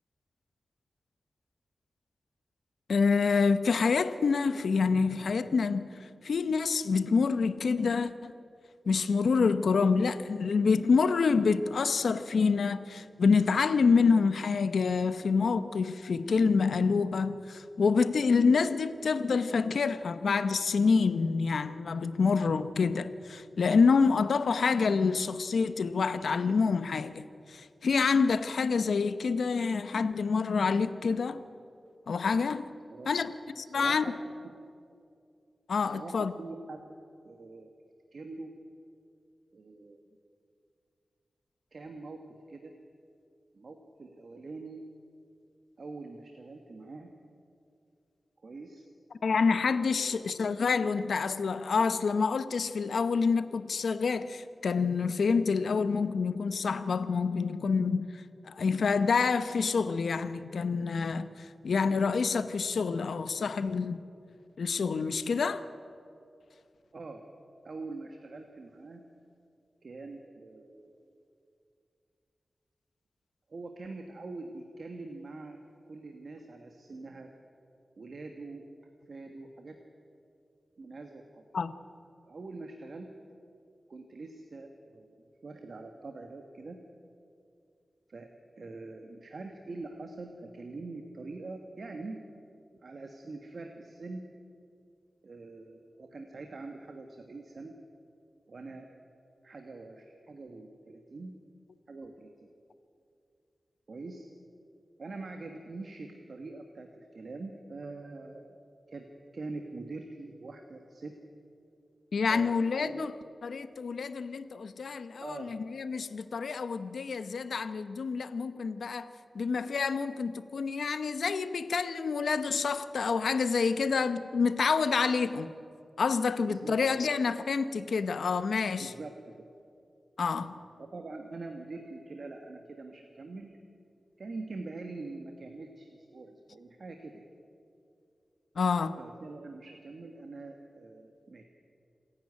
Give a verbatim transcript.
آه، في حياتنا في يعني في حياتنا في ناس بتمر كده، مش مرور الكرام، لا، بتمر بتأثر فينا، بنتعلم منهم حاجة في موقف، في كلمة قالوها، وبت... الناس دي بتفضل فاكرها بعد السنين يعني ما بتمر كده، لأنهم أضافوا حاجة لشخصية الواحد، علموهم حاجة. في عندك حاجة زي كده؟ حد مر عليك كده أو حاجة؟ أنا بالنسبة عن آه اه اتفضل. في حد آه، افتكر له آه، كام موقف كده. الموقف الاولاني اول ما اشتغلت معاه كويس. يعني حدش شغال وانت اصلا اه اصلا ما قلتش في الاول انك كنت شغال. كان فهمت الاول ممكن يكون صاحبك، ممكن يكون، فده في شغل يعني كان آه، يعني رئيسك في الشغل او صاحب ال- الشغل، مش كده؟ اه اول ما اشتغلت معاه كان آه، هو كان متعود يتكلم مع كل الناس على اساس انها ولاده احفاده حاجات من هذا القبيل. اه. اول ما اشتغلت كنت لسه آه، مش واخد على الطبع ده وكده. فمش عارف ايه اللي حصل، فكلمني بطريقه يعني على اساس ان في فرق السن. آه، هو كان ساعتها عنده حاجه و70 سنه، وانا حاجه وعش حاجه و30، حاجه و30 كويس. فانا ما عجبتنيش الطريقه بتاعت الكلام. فكانت كانت مديرتي واحده ست. ف يعني ولاده، طريقة ولاده اللي انت قلتها الاول اه ان هي مش بطريقة ودية زيادة عن اللزوم، لا، ممكن بقى بما فيها ممكن تكون يعني زي بيكلم ولاده شخط او حاجة زي كده، متعود عليهم. قصدك بالطريقة بالظبط، دي، انا فهمت كده، اه ماشي. بالظبط كده. اه. فطبعا انا مديرتي قلت لها لا انا كده مش هكمل. كان يمكن بقالي ما كملتش اسبوع اسبوعين حاجه كده يعني. اه. فقلت لها لا انا مش هكمل، انا آه، ماشي.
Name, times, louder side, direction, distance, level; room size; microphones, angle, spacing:
voice 1, 2.9-8.3 8.9-31.4 32.1-32.7 33.0-34.0 35.7-36.3 49.2-58.1 58.4-64.0 64.6-65.6 81.5-81.7 112.1-113.1 113.4-119.1 119.3-125.5 126.0-128.9 130.2-130.6 138.6-139.0, left 5 dB, 85° left, 0.8 m, -27 dB
voice 2, 33.6-34.2 34.4-34.5 35.8-36.9 37.2-37.7 38.1-38.5 39.5-40.0 41.7-42.7 43.5-44.8 45.8-47.1 48.4-48.9 49.8-50.2 66.9-67.2 67.6-69.0 69.8-71.1 73.5-75.6 75.8-77.3 78.0-78.7 79.1-79.7 80.8-81.6 82.3-83.1 83.9-85.1 85.4-86.8 88.1-88.3 88.6-92.3 92.8-94.3 95.2-97.8 98.5-98.9 99.4-101.4 101.9-102.5 103.9-104.3 105.0-108.6 108.9-109.1 109.3-111.2 112.3-113.1 115.2-115.5 126.4-126.8 128.7-129.1 130.8-133.6 134.2-137.2 139.0-141.4, right 3 dB, 65° right, 1.6 m, -44 dB
27.0 x 10.5 x 9.7 m
cardioid pair, 60°, 0 cm